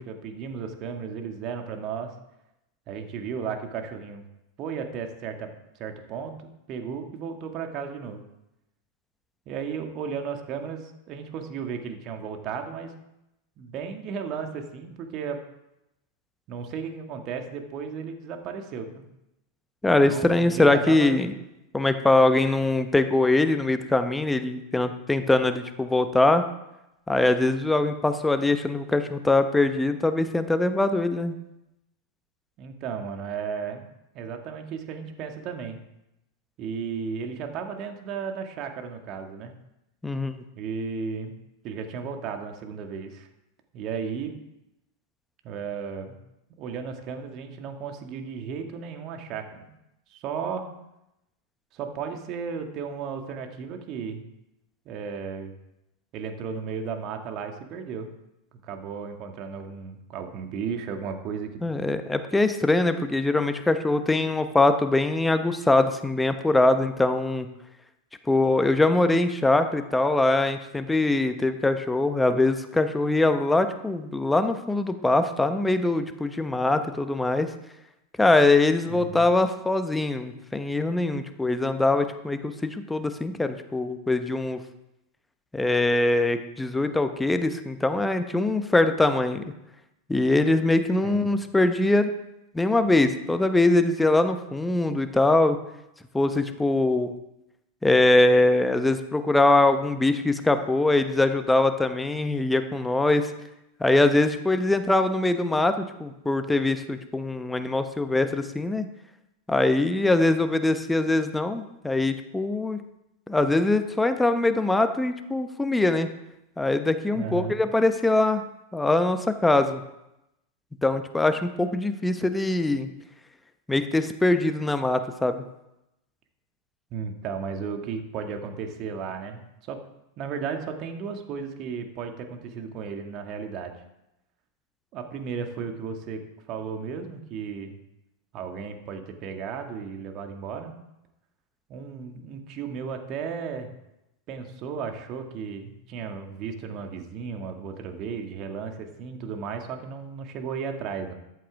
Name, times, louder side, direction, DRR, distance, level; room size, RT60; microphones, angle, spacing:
voice 1, 0.0-2.1 2.9-4.2 4.6-5.5 5.8-8.2 9.5-12.9 13.6-15.4 16.5-19.0 19.9-21.3 32.6-33.8 34.1-35.8 36.6-39.5 40.6-43.3 43.7-44.3 45.4-46.2 46.6-49.7 50.1-50.7 51.7-54.3 54.9-55.5 56.1-58.1 58.5-61.6 78.9-79.3 91.0-91.2 117.1-117.6 126.9-129.8 130.2-133.7 134.9-136.2 136.5-137.7 138.3-140.7 141.7-143.7 144.3-151.1, right 6 dB, 35° right, 5 dB, 2.0 m, -34 dB
voice 2, 19.8-21.3 21.7-26.4 27.1-31.4 40.0-40.3 61.6-67.5 68.3-77.5 78.2-84.6 85.5-89.4 90.1-92.1 92.5-95.6 96.1-97.1 97.8-103.3 103.8-108.9 109.5-112.8 113.3-116.1 116.6-118.4 118.7-119.8 120.8-122.9 123.7-125.4, left 2 dB, 5° left, 9 dB, 1.2 m, -22 dB
14.0 x 12.0 x 3.6 m, 0.87 s
figure-of-eight pair, 90°, 0 cm